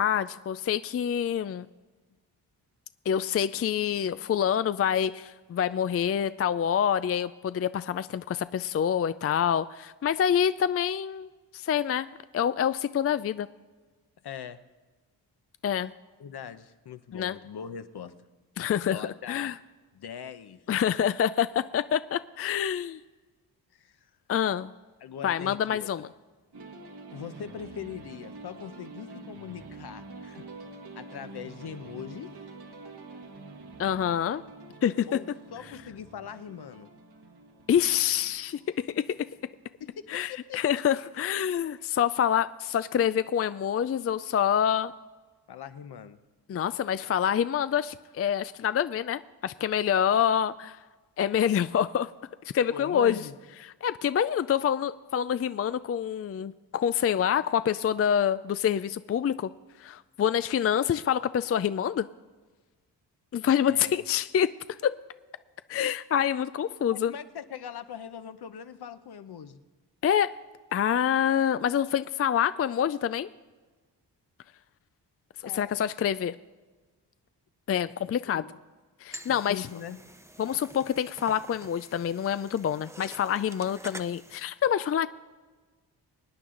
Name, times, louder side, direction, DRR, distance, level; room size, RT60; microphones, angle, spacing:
voice 1, 0.0-1.7 3.1-11.3 11.5-12.1 12.3-13.5 15.6-15.9 17.1-17.4 18.6-19.0 19.3-19.6 20.7-23.0 24.3-24.7 25.2-26.1 33.8-34.4 34.8-35.1 37.7-38.6 39.0-39.1 40.1-44.9 46.5-50.8 51.2-52.1 52.5-53.2 53.6-59.5 59.8-62.1 63.3-64.5 64.8-65.0 65.7-67.1 70.0-70.4 70.7-73.3 75.4-76.3 77.7-78.5 79.0-79.7 80.4-85.1, left 9 dB, 35° left, 14 dB, 0.4 m, -26 dB
voice 2, 14.2-14.6 16.2-18.1 18.8-19.5 19.9-20.6 23.7-24.0 25.0-26.1 27.1-30.4 31.0-32.3 35.1-36.9 39.8-40.6 45.5-46.2 52.7-53.3 63.7-64.0 66.9-69.6 75.4-75.9 78.0-78.6 79.3-80.0, left 8 dB, 65° left, 10 dB, 0.9 m, -41 dB
sound 1, 26.5-40.3, right 3 dB, 65° right, 1.8 m, -47 dB
sound 2, 79.1-84.4, right 1 dB, 5° right, 0.7 m, -47 dB
23.5 x 9.3 x 3.9 m, 1.3 s
cardioid pair, 60°, 42 cm